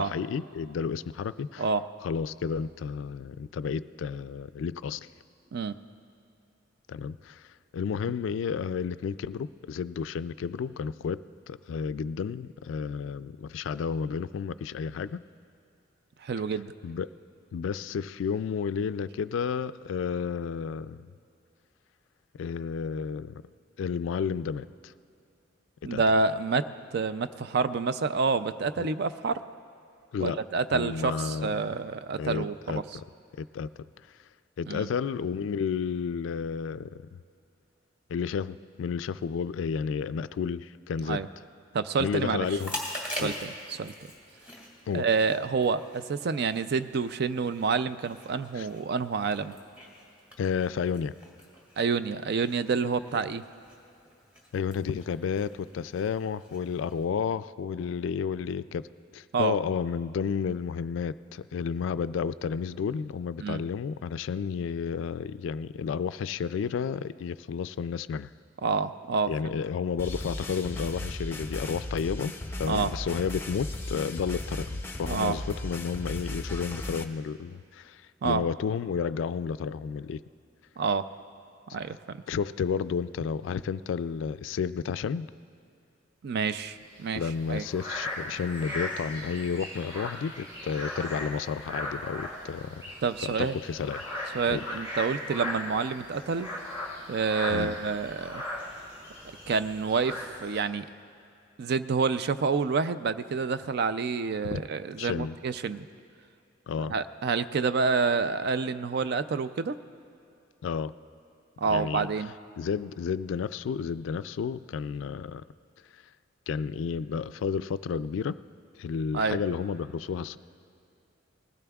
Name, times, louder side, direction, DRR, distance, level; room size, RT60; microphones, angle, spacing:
voice 1, 0.0-1.6 2.0-5.0 6.9-11.2 11.5-15.2 16.8-17.1 17.5-21.1 22.4-23.4 23.8-24.9 25.9-26.0 28.8-28.9 30.1-30.4 30.7-31.6 32.2-32.8 33.4-33.7 34.6-37.0 38.1-41.3 42.0-42.7 43.2-43.3 44.9-45.1 48.5-48.7 50.4-51.1 54.5-58.9 59.1-68.3 69.3-80.2 82.3-85.3 87.1-92.8 93.2-94.0 94.5-94.6 97.5-97.7 104.5-104.6 105.0-105.4 106.7-106.9 110.6-110.9 111.7-112.1 112.6-115.4 116.5-118.4 118.8-120.4, left 6 dB, 70° left, 15 dB, 0.3 m, -31 dB
voice 2, 16.2-16.7 25.8-29.4 30.2-32.8 34.7-34.9 41.1-41.3 41.7-42.5 43.2-43.9 44.9-49.5 51.8-53.4 59.3-59.6 63.4-63.6 68.6-69.6 72.6-72.9 75.0-75.4 78.2-78.4 80.8-81.0 81.7-82.2 86.2-87.7 93.0-93.6 94.3-96.5 97.1-98.4 99.5-100.8 101.6-105.8 106.8-109.8 111.6-112.3 119.1-119.4, right 4 dB, 55° right, 12 dB, 0.4 m, -28 dB
Chewing mastication, 42.4-57.0, left 1 dB, 5° right, 2.4 m, -44 dB
sound 1, 70.0-77.0, left 1 dB, 10° left, 0.6 m, -36 dB
sound 2, 86.8-100.6, left 1 dB, 25° right, 3.7 m, -38 dB
20.0 x 15.5 x 2.3 m, 2.6 s
head